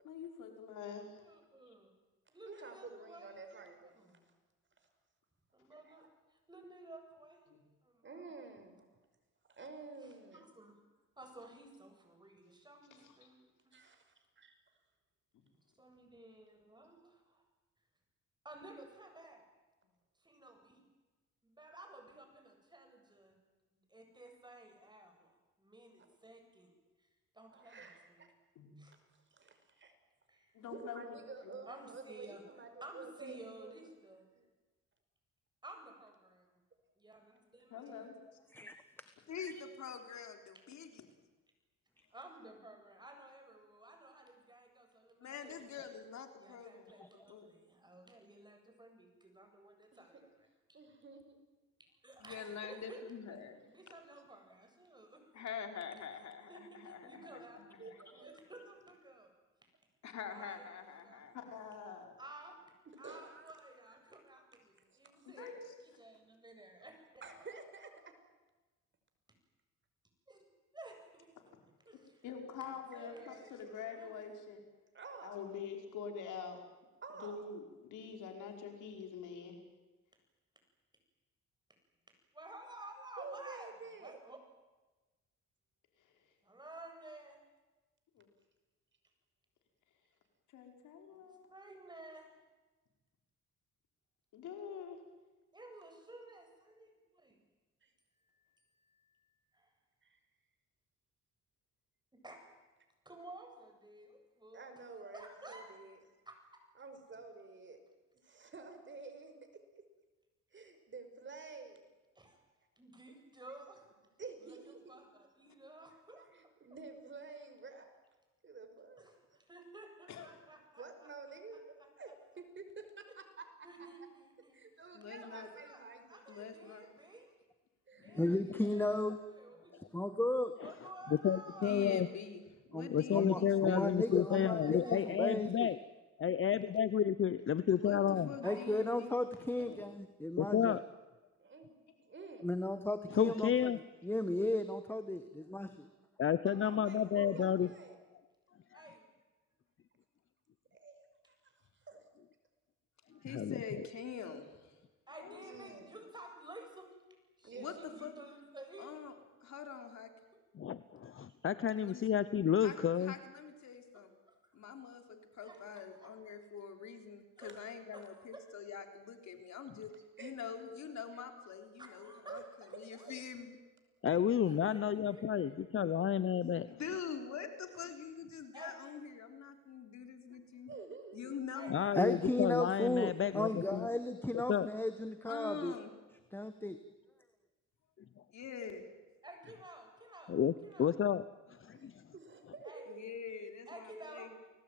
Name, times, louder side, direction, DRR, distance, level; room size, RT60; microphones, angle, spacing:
voice 1, 0.1-1.2 7.5-7.6 12.9-13.1 15.3-15.4 28.6-28.7 30.5-31.2 31.4-31.6 37.7-38.2 61.3-62.1 65.3-65.6 72.2-74.6 75.2-76.6 77.2-79.6 88.2-88.3 90.5-91.5 94.3-95.0 139.4-139.9 155.2-155.5, left 6 dB, 85° left, 4 dB, 5.2 m, -46 dB
voice 2, 1.2-1.9 2.3-3.6 3.9-4.2 5.5-6.1 6.5-7.4 7.8-8.3 10.4-10.8 11.2-13.8 15.8-17.4 18.4-19.4 20.2-20.8 21.4-23.4 23.9-25.3 25.6-26.7 27.3-28.2 28.8-28.9 30.3-30.5 31.7-32.4 32.8-34.2 35.6-36.5 37.0-38.1 40.5-40.6 42.1-45.9 46.4-50.8 52.0-53.0 53.6-55.2 56.5-59.3 60.3-61.2 62.2-62.6 63.0-65.5 65.9-67.3 70.3-70.4 70.7-71.3 71.9-72.3 72.5-74.1 82.3-83.7 84.0-84.4 86.4-87.4 91.2-92.4 95.5-97.4 98.8-99.0 99.5-99.7 102.1-102.4 103.0-104.6 105.1-105.7 106.3-106.6 112.1-112.4 112.8-113.8 114.4-114.6 114.9-115.1 115.4-116.2 119.0-121.1 123.6-124.6 125.2-125.8 126.1-127.3 127.9-128.4 128.7-129.8 130.6-132.0 134.3-135.0 138.4-139.1 148.7-149.1 153.1-153.2 155.1-156.9 157.4-159.0 164.3-164.4 165.4-166.1 167.4-167.6 167.9-168.4 171.8-172.4 172.9-173.1 174.4-176.1 176.6-176.7 178.5-179.0 181.5-182.4 183.1-183.7 189.2-190.3 190.6-190.9 192.6-192.8 193.7-194.3, right 2 dB, 15° right, 4 dB, 7.9 m, -54 dB
voice 3, 2.5-4.2 5.8-6.1 8.0-8.9 9.5-10.5 13.7-14.5 27.5-28.3 28.9-29.0 29.3-29.9 30.7-33.9 34.4-34.5 37.7-37.8 49.9-50.2 50.7-51.4 53.3-53.5 57.5-58.4 62.9-63.6 63.9-64.0 67.2-68.2 73.2-73.4 74.9-75.4 77.0-77.4 83.2-84.2 97.8-97.9 100.0-100.2 104.5-106.0 106.8-107.8 108.1-109.8 110.5-111.8 114.2-115.0 116.2-117.9 118.4-119.1 120.8-123.9 124.5-126.2 127.9-128.2 137.7-137.8 141.4-141.8 142.0-142.5 146.4-148.0 150.7-152.1 155.2-155.9 157.4-157.8 158.1-158.2 167.6-167.7 170.2-170.3 172.3-172.4 172.7-172.9 180.7-181.5 191.7-193.0, right 4 dB, 40° right, 7 dB, 5.4 m, -50 dB
voice 4, 39.3-41.0 45.2-47.5 52.2-53.6 55.3-58.0 60.0-61.4 115.4-115.5 120.1-120.3 124.9-125.5 126.3-126.8 131.5-132.4 132.7-134.2 137.8-138.0 138.3-139.1 139.7-139.8 143.1-143.5 153.2-154.7 157.6-158.1 158.8-159.1 159.4-160.1 161.8-162.0 162.6-164.1 164.5-169.9 170.2-173.5 176.7-180.7 181.1-181.8 185.3-185.9 188.3-188.9 192.9-194.3, left 7 dB, 65° left, 6 dB, 3.7 m, -45 dB
voice 5, 128.2-129.2 129.9-130.5 132.7-135.7 138.4-140.8 142.4-143.7 144.0-145.9 181.9-185.7 186.3-186.8, left 1 dB, 5° left, 9 dB, 1.5 m, -35 dB
voice 6, 131.2-132.1 132.9-135.8 136.2-138.3 140.4-140.8 143.1-143.8 146.2-147.7 153.3-153.6 160.6-163.1 174.0-176.7 181.7-183.9 184.5-184.7 190.3-190.5 190.8-191.2 191.6-191.9, left 9 dB, 45° left, 15 dB, 0.8 m, -31 dB
29.5 x 20.0 x 9.3 m, 1.2 s
cardioid pair, 90°, 30 cm